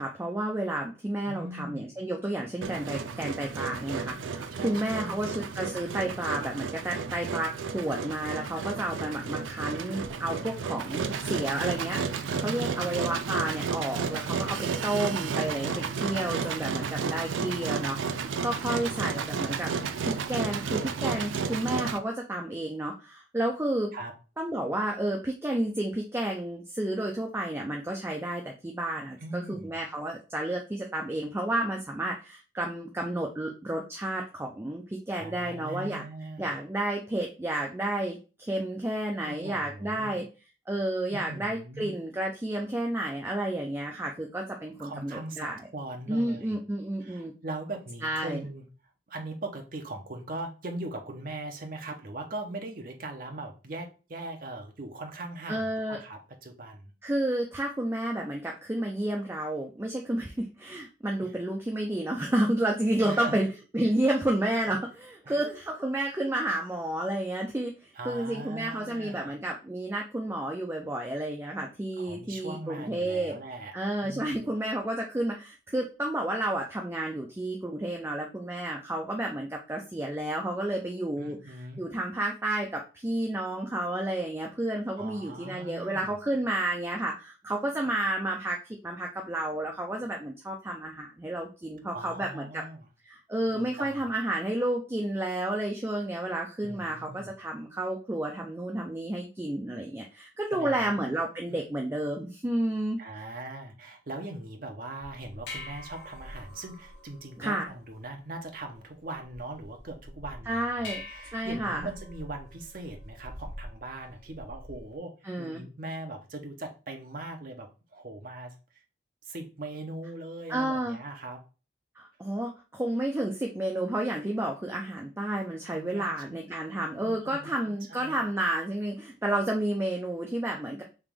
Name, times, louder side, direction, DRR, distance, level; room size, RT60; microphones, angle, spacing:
voice 1, 0.0-19.7 20.0-23.9 24.4-36.0 36.4-40.3 40.7-45.6 46.1-47.3 48.0-48.4 55.5-56.0 57.0-63.5 63.7-73.4 73.7-92.6 93.1-103.0 107.4-107.7 110.5-111.0 111.3-111.9 115.2-115.6 120.5-121.0 122.0-130.8, right 1 dB, 10° right, 1 dB, 0.4 m, -31 dB
voice 2, 1.3-1.9 4.5-5.3 12.3-12.9 18.7-19.2 23.9-24.1 29.2-29.7 35.1-36.6 39.2-40.2 41.1-41.9 44.8-46.6 47.0-48.6 49.1-56.9 61.2-61.3 63.0-63.3 65.2-65.4 67.9-69.3 72.0-73.8 74.0-74.5 81.2-81.8 85.0-86.1 91.9-92.9 93.5-94.0 96.6-97.3 100.5-101.1 101.5-101.6 103.0-118.5 119.2-121.4 125.7-126.4 127.0-128.3, right 2 dB, 45° right, 3 dB, 0.7 m, -40 dB
Engine, 2.6-22.0, right 5 dB, 85° right, 0.4 m, -32 dB
sound 1, 105.0-115.0, left 1 dB, 65° left, 0.7 m, -45 dB
3.4 x 2.9 x 3.4 m, 0.32 s
head